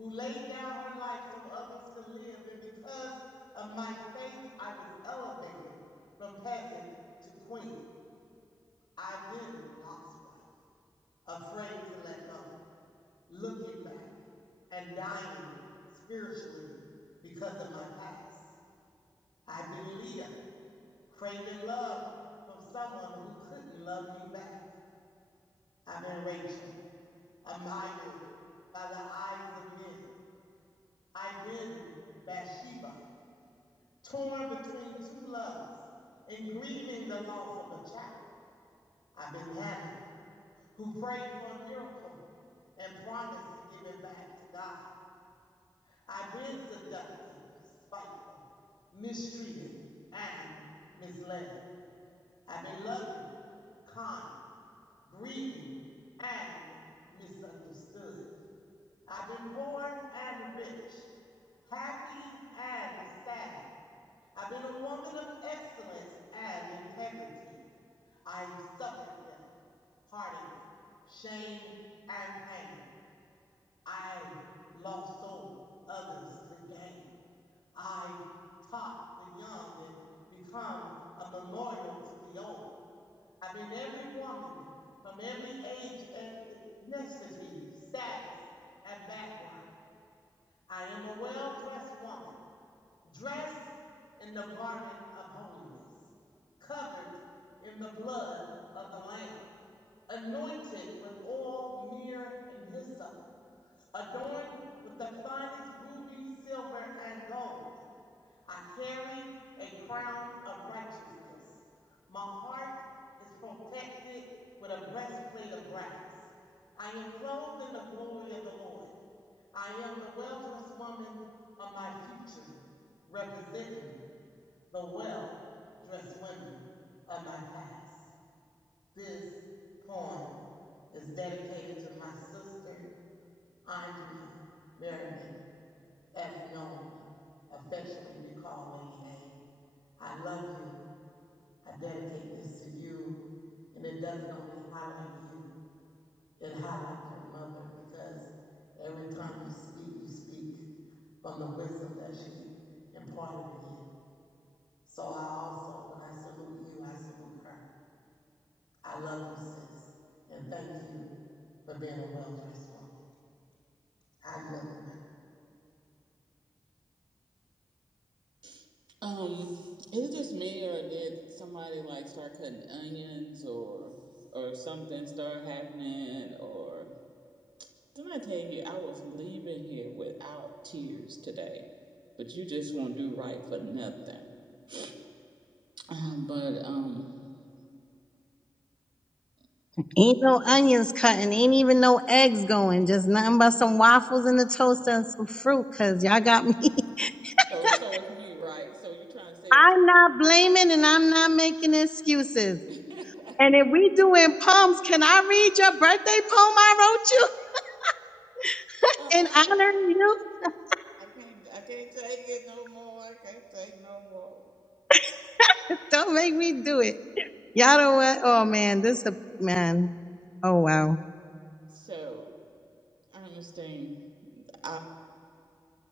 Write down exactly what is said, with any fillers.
who laid down her life for others to live, and because of my faith, I was elevated from peasant to queen. I've been hostile, afraid to let go, looking back and dying spiritually because of my past. I've been Leah, craving love from someone who couldn't love me back. I've been Rachel, admired by the eyes of men. I've been Bathsheba, torn between two loves and grieving the loss of a child. I've been Hannah, who prayed for a miracle and promised to give it back to God. I've been seductive, spiteful, mistreated, and misled. I've been loving, kind, grieving, and misunderstood. I've been poor and rich, happy and sad. I've been a woman of excellence and integrity. I've suffered them, heartache, shame, and pain. I've lost soul, others to gain. I've taught the young and become a memorial to the old. I've been every woman from every age, ethnicity, status, and background. I am a well-dressed woman, dressed in the garment of holiness, covered in the blood of the Lamb, anointed with oil, myrrh, and hyssop, adorned with the finest ruby, silver, and gold. I carry a crown of righteousness. My heart is protected with a breastplate of brass. I am clothed in the glory of the Lord. I am the well-dressed woman of my future, representing the well-dressed women of my past. This poem is dedicated to my sister, Andrea Merriman, as known, affectionately called Lady A. I love you. I dedicate this to you, and it doesn't only highlight you, it highlights your mother, because every time you speak, you speak from the wisdom that she imparted in you. So I also, when I salute you, I salute her. I love you, sis, and thank you for being a well-dressed woman. I love you. Um, is it just me, or did somebody like start cutting onions, or or something start happening, or didn't I tell you I was leaving here without tears today, but you just won't do right for nothing. Um, but um, ain't no onions cutting, ain't even no eggs going, just nothing but some waffles in the toaster and some fruit, cause y'all got me. Oh, so it's me, right? So you trying to say I'm not blaming and I'm not making excuses. And if we doing poems, can I read your birthday poem I wrote you in honor of you? I can't, I can't take it no more. I can't take no more. Don't make me do it. Y'all know what? Oh man, this a man. Oh wow. So, Ernestine, I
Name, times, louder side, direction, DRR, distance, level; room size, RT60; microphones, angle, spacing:
voice 1, 0.0-5.8 6.2-6.9 7.2-7.8 9.0-10.4 11.2-12.5 13.3-14.1 14.7-15.6 16.1-16.7 17.2-18.4 19.5-20.4 21.1-22.1 22.5-24.6 25.8-26.7 27.4-28.2 28.7-30.0 31.1-33.0 34.0-35.7 36.3-38.3 39.1-40.0 40.8-42.1 42.8-44.2 44.5-44.9 45.8-47.4 47.9-48.4 48.9-49.8 50.1-50.6 51.0-51.6 52.5-53.3 53.9-54.4 55.0-55.8 56.2-56.8 57.1-58.2 59.1-61.0 61.7-63.7 64.3-67.6 68.2-69.5 70.1-70.5 71.1-71.7 72.1-72.8 73.8-74.4 74.7-75.5 75.9-77.1 77.7-78.2 78.7-79.9 80.3-80.9 81.2-82.6 83.4-84.7 85.0-88.3 88.8-89.6 90.7-92.3 93.0-93.6 94.2-95.8 96.6-97.1 97.6-99.4 100.1-103.1 103.9-107.6 108.5-109.3 109.6-111.4 112.1-112.7 113.2-114.2 114.6-116.0 116.7-118.9 119.5-121.2 121.6-122.6 123.1-124.1 124.7-125.4 125.8-126.6 127.1-127.8 128.9-129.2 129.8-130.3 130.9-132.9 133.6-134.4 134.8-135.4 136.1-137.0 137.5-139.3 140.0-140.8 141.6-143.1 143.7-145.5 146.4-148.2 148.8-150.6 151.2-152.5 152.9-153.8 154.9-157.6 158.8-159.7 160.3-161.1 161.7-162.9 164.2-164.9, left 2 dB, 65° left, -9 dB, 6.6 m, -43 dB
voice 2, 169.0-174.0 174.3-176.9 178.0-181.6 182.2-184.3 184.7-184.9 185.8-187.1 197.5-199.6 202.7-203.4 209.0-209.5 211.0-214.4 216.6-216.8 221.7-222.4 223.1-224.0 224.3-224.8, right 2 dB, 75° right, 6 dB, 2.1 m, -39 dB
voice 3, 189.8-197.8 199.5-202.6 203.4-207.3 207.8-208.0 208.4-210.5 214.9-215.5 215.9-217.3 217.5-219.9 220.4-221.0, left 1 dB, 10° left, 15 dB, 0.7 m, -21 dB
26.5 x 12.0 x 9.8 m, 2.7 s
wide cardioid pair, 75°, 8 cm